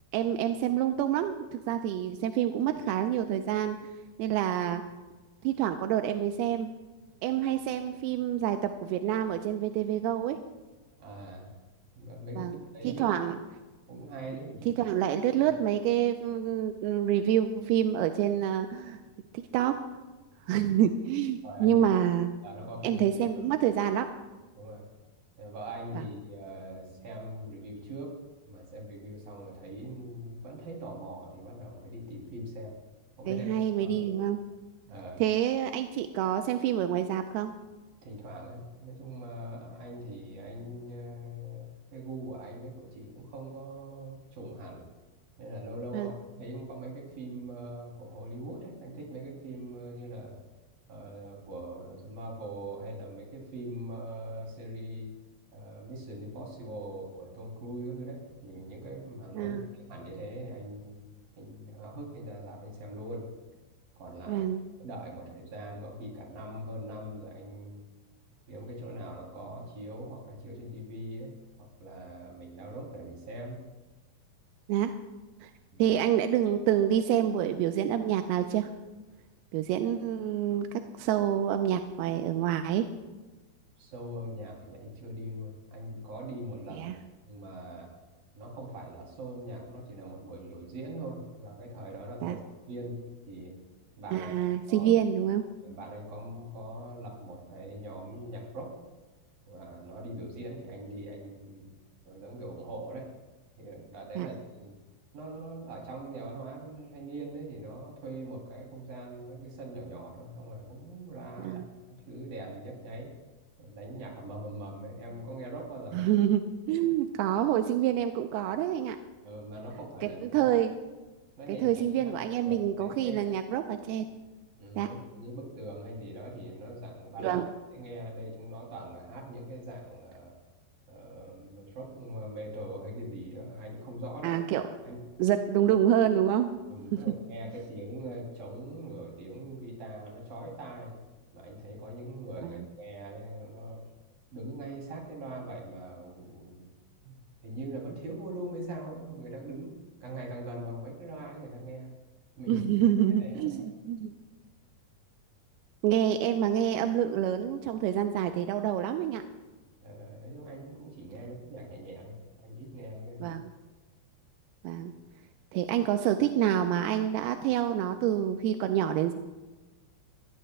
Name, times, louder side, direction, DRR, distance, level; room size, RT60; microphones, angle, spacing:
voice 1, 0.1-3.8 4.2-4.8 5.4-6.7 7.2-10.4 12.4-12.6 12.8-13.4 14.7-19.0 19.3-19.8 20.5-22.3 22.8-24.1 33.3-34.4 35.2-37.5 45.9-46.1 59.4-59.7 64.3-64.6 74.7-74.9 75.4-75.5 75.8-78.7 79.5-80.7 81.0-82.9 86.8-87.0 92.2-92.4 94.1-95.5 104.2-104.3 111.4-111.7 115.9-116.4 116.7-119.0 120.2-120.7 121.6-124.1 124.8-124.9 127.2-127.5 134.2-134.6 135.2-136.6 136.9-137.0 142.4-142.5 152.5-154.1 155.8-159.2 163.2-163.4 164.6-164.9 165.5-169.1, right 11 dB, 85° right, 6 dB, 2.4 m, -27 dB
voice 2, 11.0-11.5 12.0-13.1 13.9-14.7 15.4-15.5 20.5-20.7 21.4-21.9 22.4-23.0 24.6-24.8 25.4-28.2 28.5-32.7 33.2-33.5 33.8-34.0 34.9-35.2 38.0-44.9 45.4-50.4 50.9-55.1 55.5-61.0 61.4-63.3 64.0-64.5 64.8-67.8 68.5-71.3 71.6-73.6 75.7-76.0 83.8-86.9 87.3-87.9 88.3-93.6 94.0-94.3 94.7-94.9 95.6-98.7 99.5-101.7 102.1-103.1 103.6-104.7 105.1-111.6 112.1-113.1 113.6-116.1 119.2-120.5 121.4-122.2 122.4-123.3 124.6-127.4 127.7-130.3 130.9-134.4 134.8-135.0 136.7-141.0 141.3-143.9 144.3-146.7 147.0-151.9 152.4-152.7 153.2-153.6 159.8-162.2 162.4-163.4, right 1 dB, 55° right, 0 dB, 4.5 m, -42 dB
22.0 x 16.0 x 2.2 m, 1.2 s
omnidirectional pair, 4.8 m